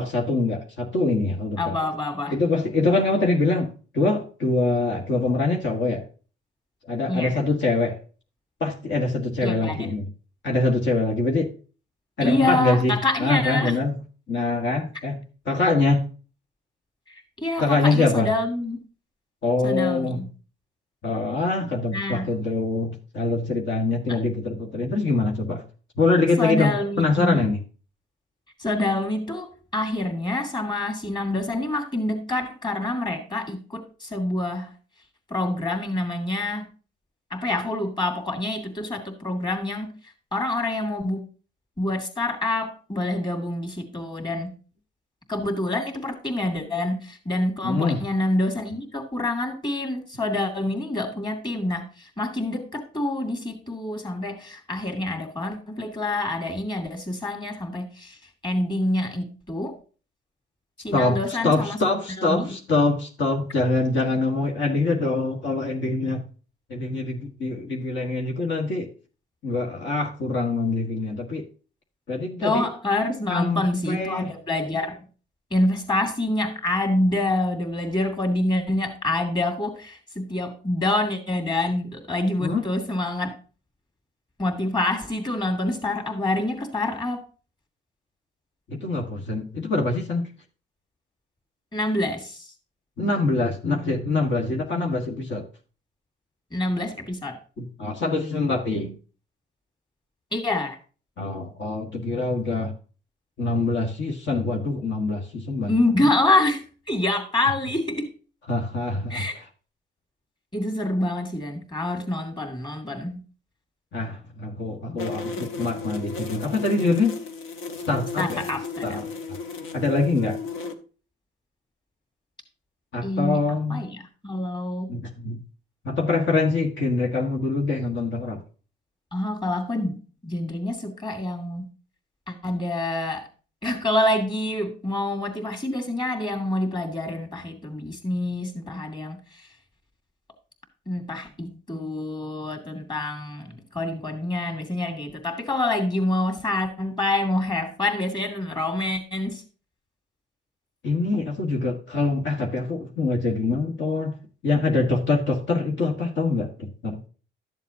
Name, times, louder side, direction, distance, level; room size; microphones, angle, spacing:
voice 1, 0.0-1.7 2.3-6.0 6.8-8.0 8.6-10.1 10.4-11.5 12.2-14.0 14.3-15.2 15.4-16.1 17.6-18.3 19.4-20.2 21.0-25.6 26.0-27.6 47.6-48.0 60.9-66.2 66.7-68.9 69.4-71.4 72.1-72.7 73.3-74.3 82.4-82.7 88.7-90.3 93.0-95.4 97.6-98.9 101.2-102.7 103.4-105.8 108.5-109.2 113.9-117.1 117.9-118.5 118.8-119.1 119.7-120.4 122.9-123.8 124.9-125.4 125.8-128.4 150.8-154.2 154.4-157.0, left 3 dB, 65° left, 1.7 m, -24 dB
voice 2, 1.6-2.3 7.1-7.3 9.4-9.9 12.2-13.8 17.1-18.8 19.6-20.2 21.9-22.3 24.1-24.2 26.4-27.4 28.6-34.7 35.3-36.7 37.3-39.9 40.3-41.2 41.8-44.5 45.3-58.2 58.4-59.8 60.8-61.8 62.2-62.5 72.4-75.0 75.5-83.3 84.4-87.2 91.7-92.5 96.5-97.4 100.3-100.8 105.7-108.1 109.1-109.3 110.5-113.2 118.2-119.0 123.0-124.9 129.1-131.7 132.3-133.3 133.6-139.5 140.9-149.4, left 2 dB, 25° left, 2.5 m, -26 dB
sound 1, 115.0-120.7, left 4 dB, 85° left, 1.3 m, -34 dB
12.5 x 7.2 x 2.8 m
cardioid pair, 90°, 20 cm